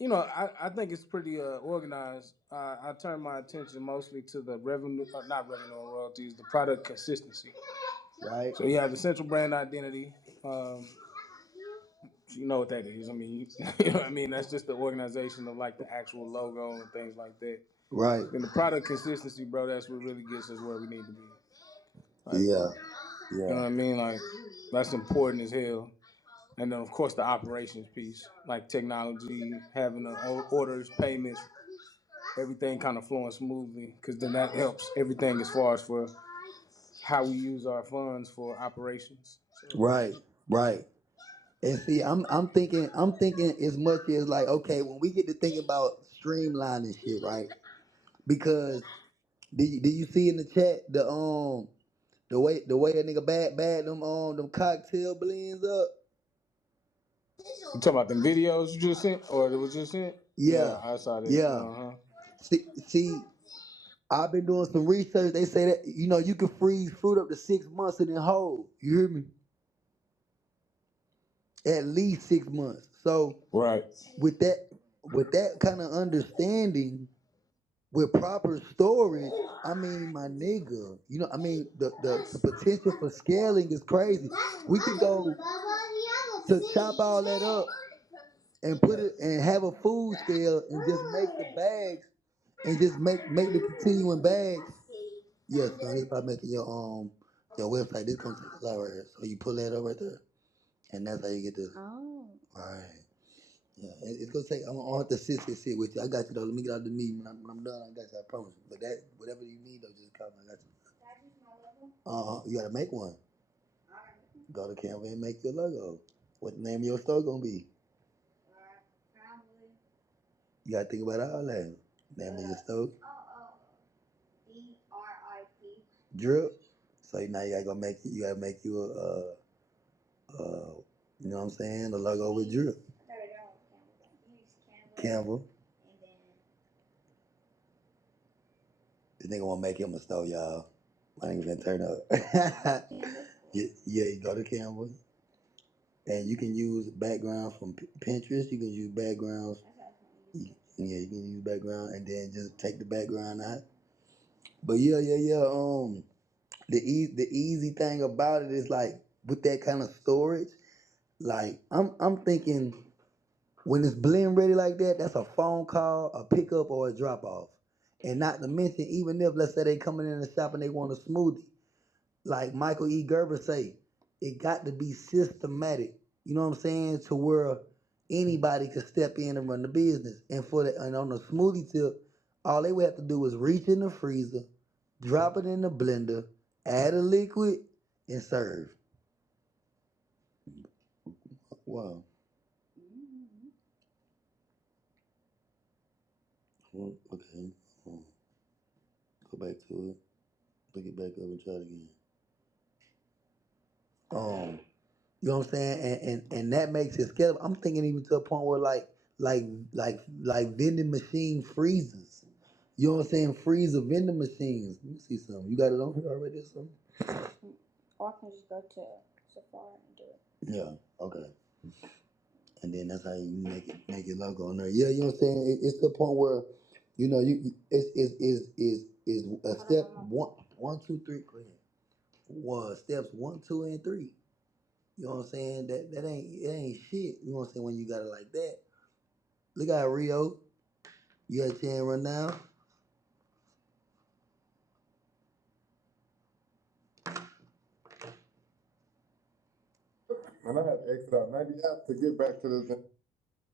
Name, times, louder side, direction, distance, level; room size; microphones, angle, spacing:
voice 1, 0.0-17.6 18.3-21.8 22.3-22.5 22.7-25.9 26.3-36.6 36.9-39.8 41.2-41.4 41.7-41.9 42.2-42.4 43.3-43.4 43.9-44.0 44.4-44.5 45.4-45.7 46.4-46.5 47.0-47.8 48.7-49.0 57.4-60.1 60.5-62.4 63.1-63.2 63.5-63.9 73.5-74.2 75.1-75.2 79.1-80.5 81.4-81.6 81.9-82.6 82.9-83.0 83.4-83.5 84.1-88.3 90.1-90.4 90.7-91.6 92.6-92.8 93.1-94.2 94.9-95.2 95.5-96.0 97.5-97.7 98.2-98.6, left 3 dB, 20° left, 1.1 m, -34 dB
voice 2, 8.2-8.6 17.9-18.3 20.0-20.1 22.3-22.7 23.3-23.6 39.7-40.2 40.5-40.8 41.6-47.5 48.3-48.9 49.5-51.7 52.3-55.9 60.4-60.8 61.3-61.7 62.4-63.2 64.1-69.2 71.6-73.3 74.2-74.7 75.0-77.1 77.9-79.3 79.6-84.3 84.7-85.4 86.5-87.7 88.6-91.3 91.6-92.0 92.6-94.7 95.5-97.1 97.6-100.2 100.9-103.0 103.3-108.5 108.8-110.6 111.0-111.2 111.5-113.1 113.9-114.1 114.5-116.0 116.4-117.6 118.6-118.8 119.2-119.4 120.7-121.8 122.2-123.6 124.5-125.7 126.1-126.5 127.0-129.3 130.3-130.8 131.2-132.8 133.1-133.5 134.7-135.4 139.2-140.7 141.2-145.0 146.1-149.9 150.3-150.5 150.8-153.6 154.6-156.0 156.7-159.0 159.2-160.8 161.2-162.8 163.7-167.5 168.0-171.4 172.2-173.7 174.2-175.9 176.3-177.6 178.1-182.0 182.4-184.4 185.0-186.2 186.7-187.6 188.1-188.7 190.5-190.6 191.7-192.0 192.9-193.5 196.7-197.0 197.2-197.5 197.9-198.0 199.3-199.9 200.7-201.9 204.1-204.6 205.2-208.8 209.2-212.2 212.8-217.5 218.0-219.0 219.5-220.1 220.4-221.3 221.6-222.0 222.6-226.6 227.0-231.4 232.3-234.1 235.0-238.6 239.6-240.4 240.8-241.0 241.3-242.5 247.1-247.3 248.0-248.2, right 3 dB, 20° right, 0.6 m, -30 dB
voice 3, 250.1-252.7, right 6 dB, 65° right, 2.0 m, -31 dB
8.7 x 6.8 x 6.4 m
supercardioid pair, 70°, 17 cm